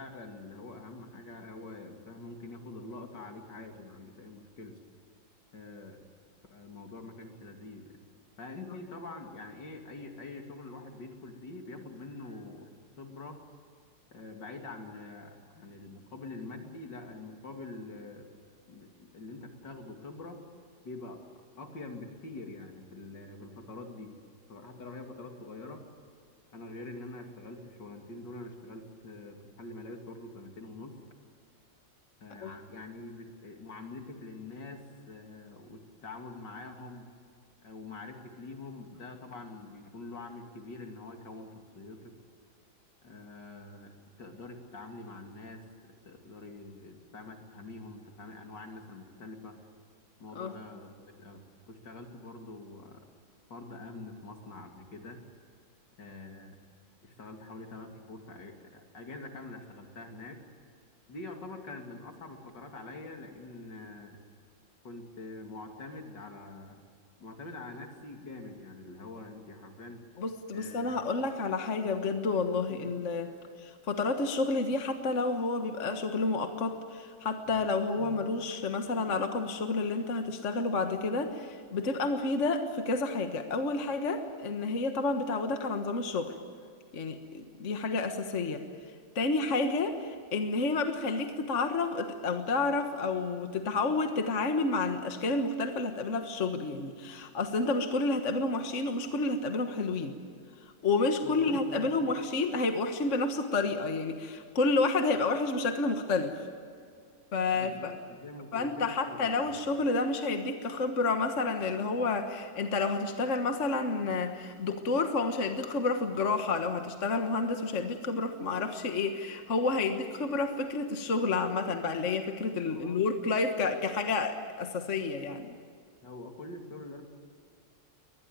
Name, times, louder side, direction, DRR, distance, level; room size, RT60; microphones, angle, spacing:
voice 1, 0.0-4.8 5.5-6.0 6.5-7.9 8.4-12.7 13.0-13.4 14.1-18.3 18.7-20.4 20.8-21.2 21.6-24.1 24.5-25.8 26.5-30.9 32.2-37.1 37.6-42.1 43.0-43.9 44.2-45.6 46.0-49.6 50.2-51.4 51.7-53.0 53.5-55.2 56.0-56.5 57.0-60.4 61.1-64.2 64.8-66.8 67.2-70.0 70.5-71.0 72.7-72.9 78.0-78.2 101.2-102.1 107.5-109.6 122.7-123.1 126.0-127.0, left 2 dB, 70° left, 3 dB, 3.4 m, -45 dB
voice 2, 70.2-73.3 73.6-86.3 86.9-88.6 89.1-100.1 100.8-106.5 107.3-107.9 108.5-125.5, left 3 dB, 45° left, 6 dB, 1.6 m, -30 dB
23.0 x 20.5 x 9.2 m, 2.3 s
omnidirectional pair, 2.0 m